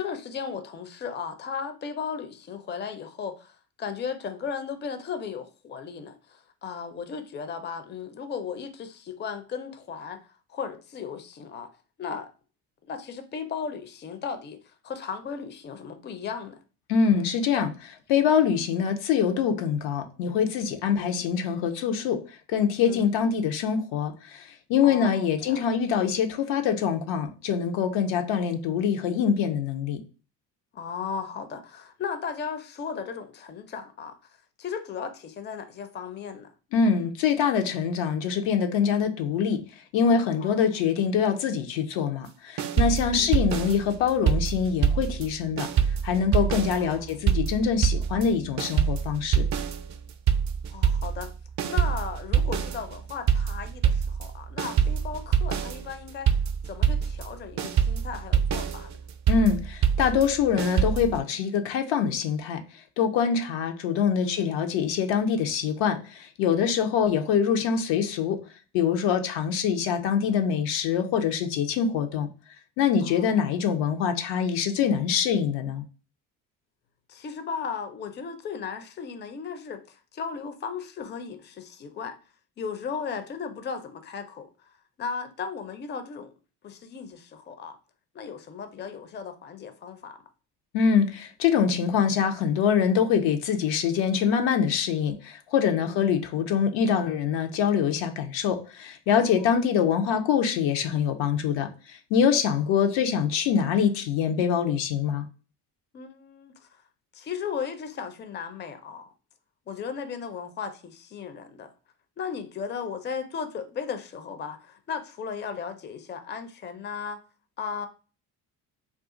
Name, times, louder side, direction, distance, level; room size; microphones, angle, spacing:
voice 1, 0.0-11.7 12.0-12.3 12.8-16.6 21.0-21.2 22.8-23.1 24.8-25.7 30.7-34.2 34.6-36.5 40.4-40.8 43.2-43.5 46.7-47.1 50.7-51.3 51.7-56.3 56.7-58.9 64.2-64.5 66.8-67.0 73.0-73.5 77.1-82.2 82.6-84.5 85.0-86.3 86.6-87.8 88.1-90.2 95.8-96.1 99.1-99.6 102.5-102.7 105.9-106.7 107.1-109.1 109.7-111.7 112.2-117.2 117.6-117.9, left 6 dB, 25° left, 0.5 m, -36 dB
voice 2, 16.9-22.2 22.5-24.4 24.7-30.0 36.7-39.6 39.9-45.7 46.0-49.5 59.3-62.6 63.0-68.4 68.7-72.3 72.8-75.8 90.7-105.2, left 7 dB, 70° left, 0.6 m, -24 dB
sound 1, 42.6-45.3 45.6-61.2, right 8 dB, 40° right, 0.5 m, -25 dB
2.5 x 2.3 x 3.7 m
hypercardioid pair, 60°, 46 cm